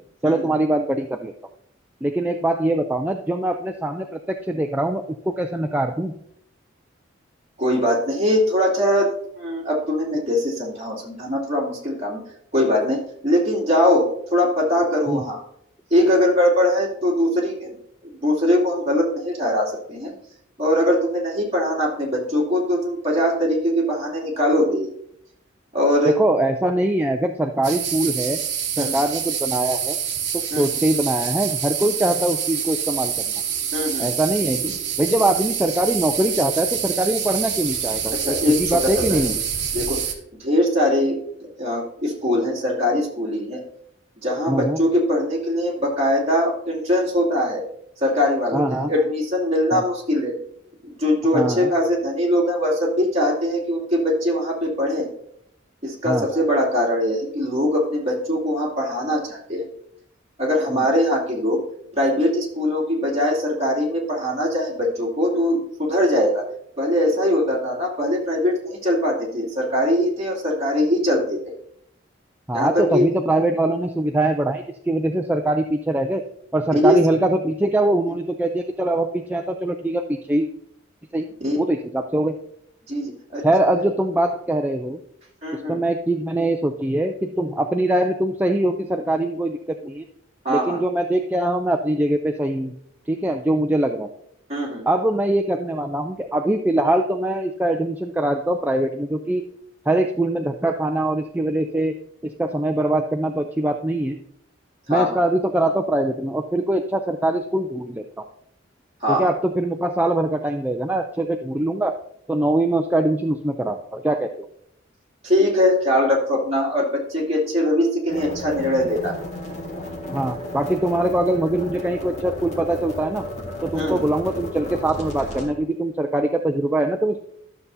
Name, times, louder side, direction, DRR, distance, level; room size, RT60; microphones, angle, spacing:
voice 1, 0.2-1.3 2.0-6.2 15.1-15.2 26.0-28.4 28.8-30.0 30.3-33.3 34.0-39.4 44.5-44.8 48.5-48.9 49.7-49.8 51.3-51.7 56.0-56.3 60.7-60.9 72.5-76.2 76.5-80.5 81.1-81.3 81.6-82.4 83.4-85.0 85.7-89.6 89.8-90.0 90.5-92.7 93.1-94.1 94.9-99.4 99.9-104.2 104.9-108.0 109.1-111.9 112.3-114.5 120.1-123.2 123.6-127.2, right 1 dB, 10° right, 4 dB, 0.4 m, -22 dB
voice 2, 7.6-12.2 12.5-15.4 15.9-17.7 18.0-20.1 20.6-24.9 25.7-26.2 28.8-29.0 30.5-30.7 33.7-34.1 38.1-39.3 39.7-40.0 40.4-43.6 44.2-47.6 48.0-50.4 50.8-55.1 55.8-59.7 60.4-61.6 62.0-66.4 66.8-71.5 72.5-73.1 76.8-77.0 81.4-81.6 82.9-83.5 83.7-83.8 85.4-85.8 90.4-90.8 94.5-94.8 104.9-105.2 109.0-109.3 115.2-119.1 123.8-124.0, left 1 dB, 35° right, -5 dB, 2.6 m, -21 dB
sound 1, 27.6-40.1, right 8 dB, 60° right, 1.2 m, -26 dB
sound 2, 118.1-125.5, left 1 dB, 35° left, 1.7 m, -34 dB
12.5 x 6.9 x 2.7 m, 0.72 s
head